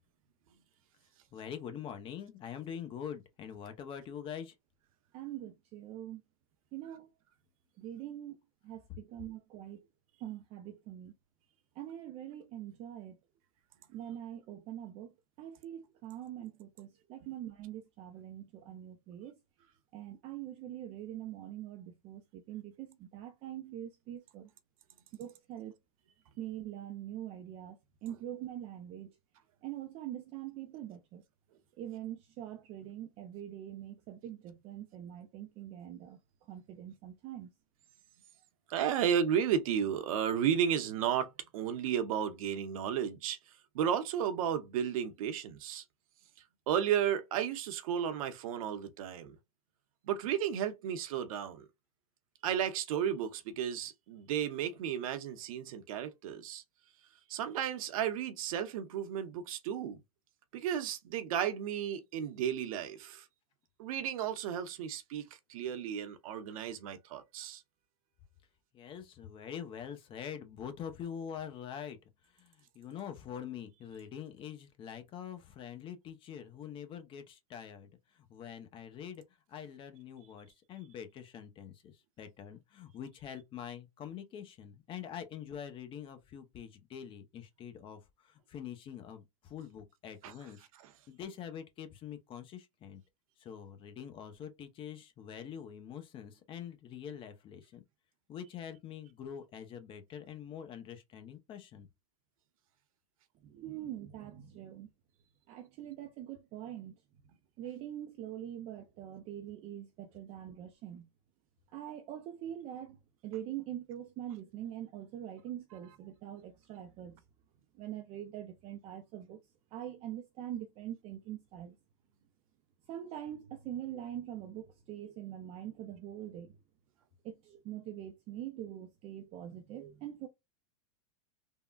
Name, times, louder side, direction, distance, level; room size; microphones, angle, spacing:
voice 1, 1.3-4.5 68.7-72.0 72.3-79.2 79.5-90.6 91.1-93.0 93.4-97.8 98.3-101.9, left 8 dB, 30° left, 0.6 m, -45 dB
voice 2, 5.1-6.2 6.7-7.1 7.8-9.9 10.2-11.1 11.8-13.2 13.9-19.4 19.9-24.5 25.1-25.8 26.4-29.2 29.6-31.2 31.8-36.2 36.5-37.5 103.4-104.9 105.5-106.9 107.6-111.1 111.7-117.2 117.7-119.4 119.7-121.8 122.9-126.6 127.2-130.3, right 11 dB, 35° right, 0.4 m, -44 dB
voice 3, 38.7-43.4 43.7-45.8 46.7-49.4 50.0-51.7 52.4-56.6 57.3-60.0 60.5-63.3 63.8-65.2 65.5-67.6 90.2-90.3 90.8-90.9, right 9 dB, 65° right, 0.7 m, -33 dB
3.6 x 2.1 x 2.2 m
supercardioid pair, 130°, 19 cm